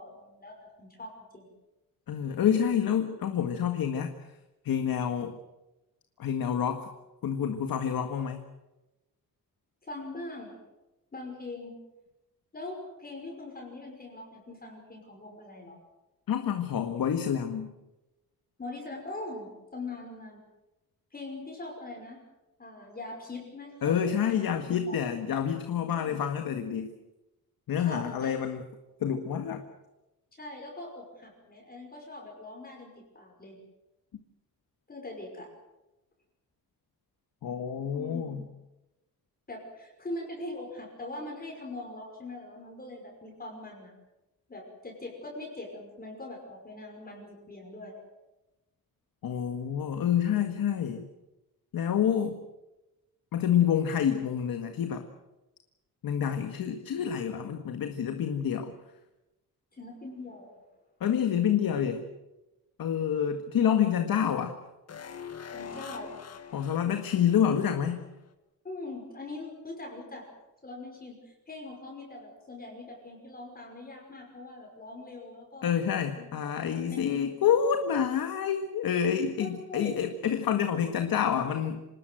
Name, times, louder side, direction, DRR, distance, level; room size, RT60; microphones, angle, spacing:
voice 1, 0.0-1.5 9.8-10.6 11.1-11.7 12.5-15.8 18.6-20.4 21.1-22.2 22.6-24.4 24.7-25.0 25.9-26.1 27.8-28.3 30.4-33.6 34.9-35.5 37.9-38.5 39.5-43.9 44.5-48.0 59.7-60.6 65.5-66.1 68.6-70.2 70.6-75.7 76.1-76.3 76.9-77.5 79.4-80.0, left 2 dB, 25° left, 0 dB, 5.6 m, -42 dB
voice 2, 2.1-4.1 4.6-5.4 6.2-6.9 7.2-8.4 16.3-17.7 23.8-26.9 27.7-28.6 29.0-29.6 37.4-38.4 49.2-51.1 51.7-52.4 53.3-55.1 56.0-58.8 61.0-62.0 62.8-64.5 66.5-68.0 75.6-81.9, left 8 dB, 70° left, 7 dB, 1.8 m, -28 dB
sound 1, 64.9-68.0 68.3-68.4, left 7 dB, 40° left, 1.8 m, -44 dB
26.5 x 20.0 x 7.8 m, 1.0 s
wide cardioid pair, 165°, 37 cm